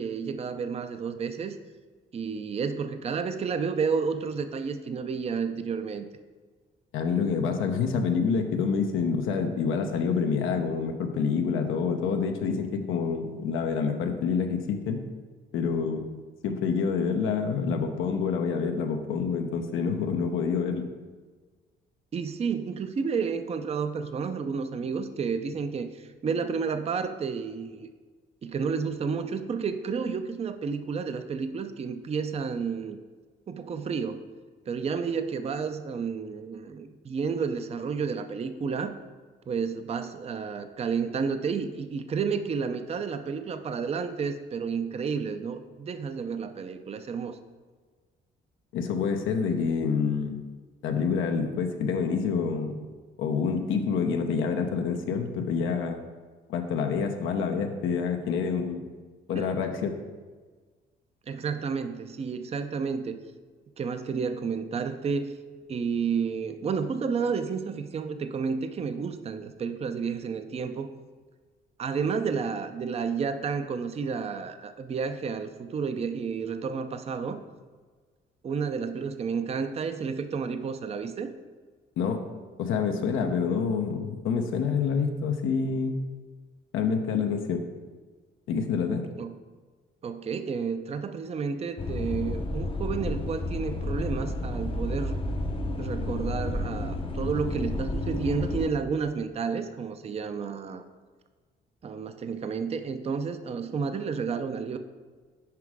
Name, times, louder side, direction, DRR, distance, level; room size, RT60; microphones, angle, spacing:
voice 1, 0.0-1.6 2.1-6.1 22.1-27.9 28.4-33.0 33.5-34.2 34.7-38.9 39.5-47.4 59.3-59.5 61.3-63.2 63.8-65.3 65.7-70.9 71.8-77.4 78.4-81.3 89.2-89.3 90.0-95.2 95.8-100.8 101.8-104.8, right 5 dB, 30° right, 9 dB, 0.5 m, -31 dB
voice 2, 6.9-15.0 15.5-16.1 16.4-20.9 48.7-50.5 50.8-52.8 53.2-56.0 56.5-58.8 59.3-60.0 82.0-82.2 82.6-86.0 86.7-87.6 88.5-89.1, left 5 dB, 85° left, 4 dB, 0.7 m, -27 dB
sound 1, 91.8-98.7, left 2 dB, 25° left, 0.6 m, -31 dB
5.9 x 4.9 x 4.7 m, 1.4 s
cardioid pair, 90°, 20 cm